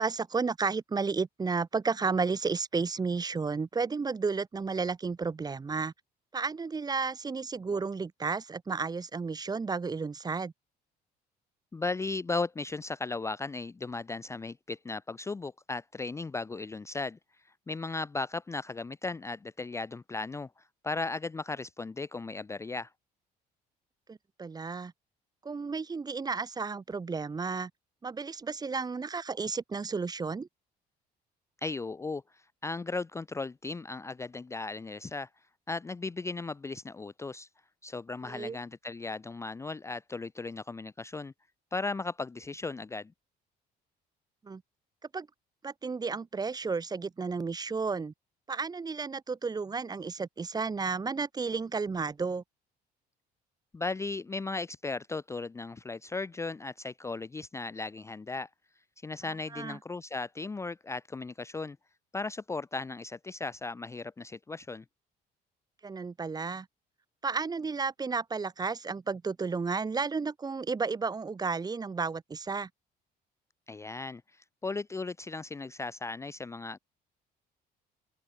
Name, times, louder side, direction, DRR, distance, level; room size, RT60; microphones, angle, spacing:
voice 1, 0.0-5.9 6.3-10.5 24.1-24.9 25.4-27.7 28.0-30.5 38.3-38.6 44.4-44.6 45.1-45.3 45.6-48.1 48.5-52.4 59.5-59.8 65.8-66.7 67.2-72.7, right 4 dB, 25° right, 1.2 m, -32 dB
voice 2, 11.7-17.2 17.4-22.9 31.6-35.3 35.7-37.5 37.8-41.3 41.7-43.1 53.7-58.5 59.0-61.8 62.1-64.8 73.7-76.8, left 3 dB, 15° left, 0.6 m, -36 dB
open air
cardioid pair, 110°, 17 cm